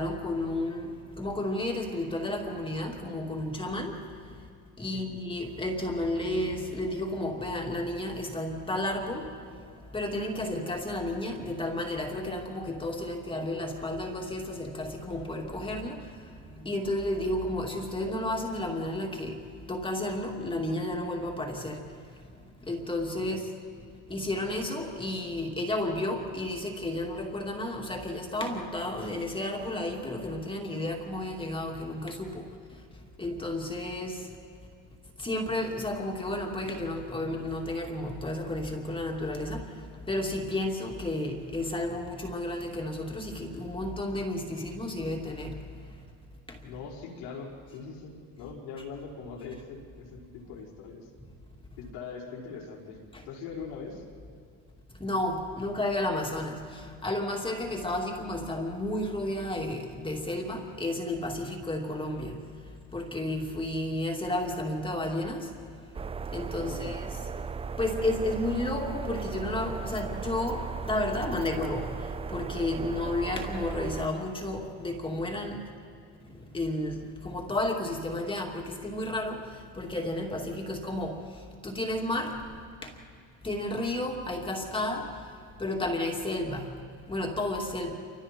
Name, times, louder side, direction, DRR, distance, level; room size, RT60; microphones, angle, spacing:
voice 1, 0.0-4.0 4.8-9.3 9.9-16.0 16.6-19.4 19.7-21.8 22.7-23.4 24.1-32.5 33.2-34.2 35.2-39.7 40.1-45.5 46.5-46.6 53.1-53.2 55.0-62.4 62.9-65.5 66.3-67.2 67.8-71.9 72.3-75.6 76.5-79.5 79.7-81.2 81.6-82.4 82.8-82.9 83.4-85.1 85.6-86.7 87.1-87.9, left 1 dB, 15° left, 1 dB, 2.7 m, -32 dB
voice 2, 46.6-51.1 51.8-53.0 53.3-54.0 66.6-67.0, left 5 dB, 85° left, -3 dB, 5.4 m, -42 dB
sound 1, 65.9-74.1, right 5 dB, 15° right, 0.4 m, -36 dB
28.5 x 25.0 x 4.6 m, 2.3 s
cardioid pair, 125°, 39 cm